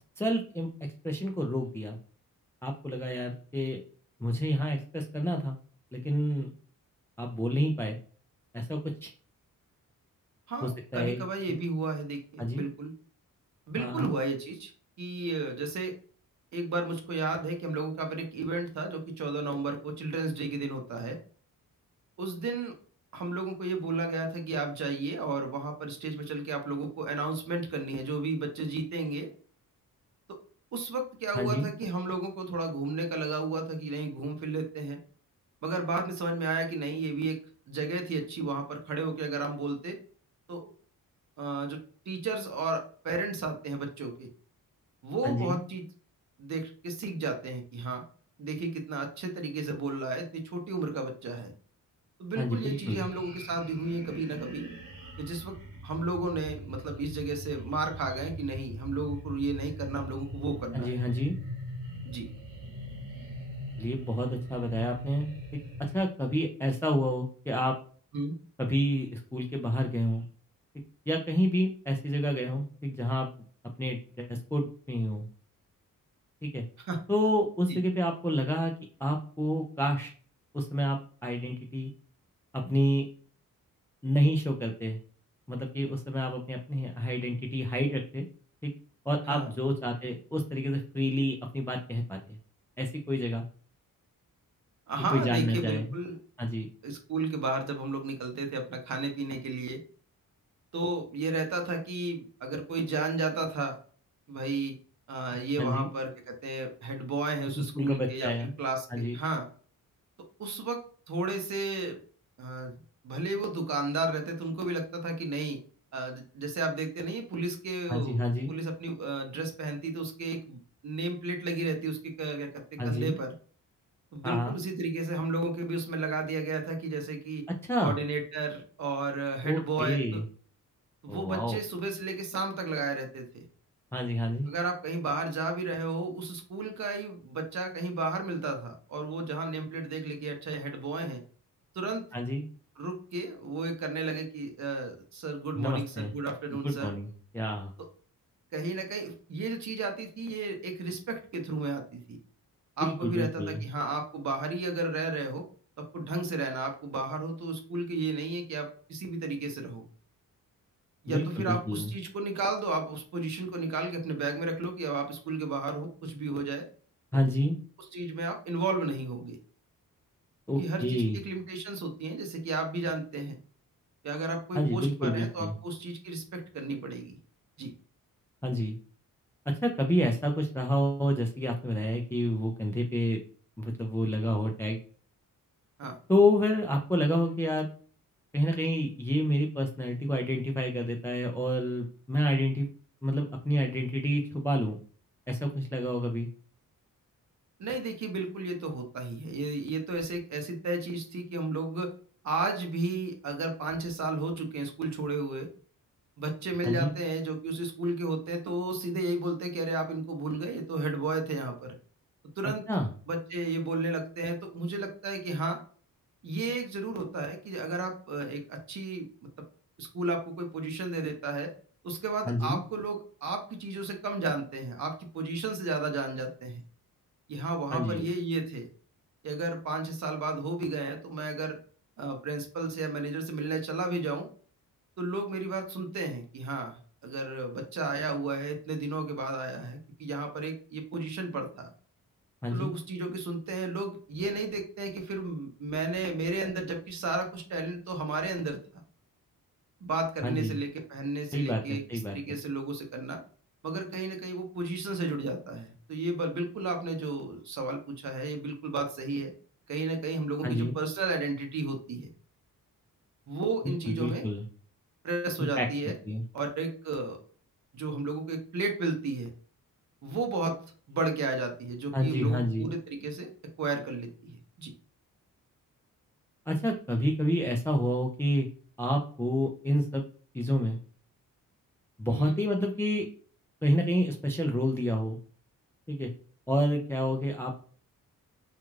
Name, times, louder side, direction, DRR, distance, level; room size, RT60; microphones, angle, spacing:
voice 1, 0.2-0.7 1.0-2.0 2.6-3.8 4.2-5.6 5.9-6.5 7.2-8.0 8.5-9.1 10.6-11.2 12.4-12.6 13.8-14.1 31.3-31.7 45.2-45.6 52.4-53.0 60.7-61.4 63.8-65.3 65.9-67.7 68.6-70.2 71.1-73.3 73.8-75.3 76.4-76.7 77.1-78.7 79.0-80.1 80.5-81.9 82.5-83.1 84.0-85.0 85.5-88.2 88.6-88.7 89.1-92.4 92.8-93.5 95.1-95.9 96.4-96.7 105.6-105.9 107.6-108.5 108.9-109.2 117.9-118.5 122.8-123.2 124.2-124.6 127.7-127.9 129.4-130.2 131.1-131.6 133.9-134.5 142.1-142.5 145.6-146.1 146.6-147.7 152.8-153.6 161.1-161.9 167.1-167.6 170.5-171.2 174.5-175.5 178.4-178.8 179.6-183.2 183.6-184.8 186.1-187.7 188.3-192.7 193.0-194.8 195.3-196.3 206.6-206.9 212.7-212.9 222.3-222.6 227.7-228.1 242.4-242.7 250.2-250.6 251.3-252.4 260.4-260.8 263.6-264.4 265.6-265.7 266.1-266.2 271.9-272.7 276.5-278.5 278.8-280.0 280.3-280.8 282.0-283.1 283.6-285.2 285.9-286.1 286.5-287.6, equal, 10° left, 2 dB, 0.3 m, -29 dB
voice 2, 10.5-12.9 13.7-14.7 15.0-15.9 16.5-21.2 22.2-22.7 23.1-29.3 30.7-35.0 35.6-37.4 37.7-40.0 40.5-40.7 41.4-41.8 42.1-44.3 45.0-45.8 46.4-48.0 48.4-51.5 52.2-54.7 55.2-55.5 55.8-61.0 62.0-62.3 68.1-68.4 76.9-77.0 77.7-77.8 89.3-89.5 94.9-96.2 96.8-99.8 100.7-103.8 104.3-104.7 105.1-108.3 108.6-109.5 110.4-110.8 111.1-112.0 112.4-112.8 113.0-115.6 115.9-118.2 118.5-123.3 124.1-127.4 127.8-130.2 131.0-133.5 134.5-141.2 141.7-142.1 142.8-146.9 148.5-152.2 152.8-155.4 155.8-159.8 161.0-166.7 167.8-169.4 170.6-173.3 174.0-177.2 177.6-177.7 185.8-186.0 197.6-201.9 202.2-205.5 206.2-211.8 212.4-212.7 213.1-215.6 216.2-219.1 219.8-221.5 221.8-226.6 227.3-228.7 229.2-231.6 232.0-234.3 235.0-241.7 242.5-248.8 249.8-251.8 252.1-253.2 253.6-259.3 259.7-262.1 263.3-264.2 265.0-265.9 266.3-267.2 267.7-269.3 270.0-273.3 273.6-274.7 282.1-282.4, right 3 dB, 55° right, 5 dB, 0.7 m, -33 dB
sound 1, 52.5-66.0, equal, 70° right, 1.0 m, -41 dB
2.4 x 2.3 x 3.1 m, 0.43 s
wide cardioid pair, 115°, 35 cm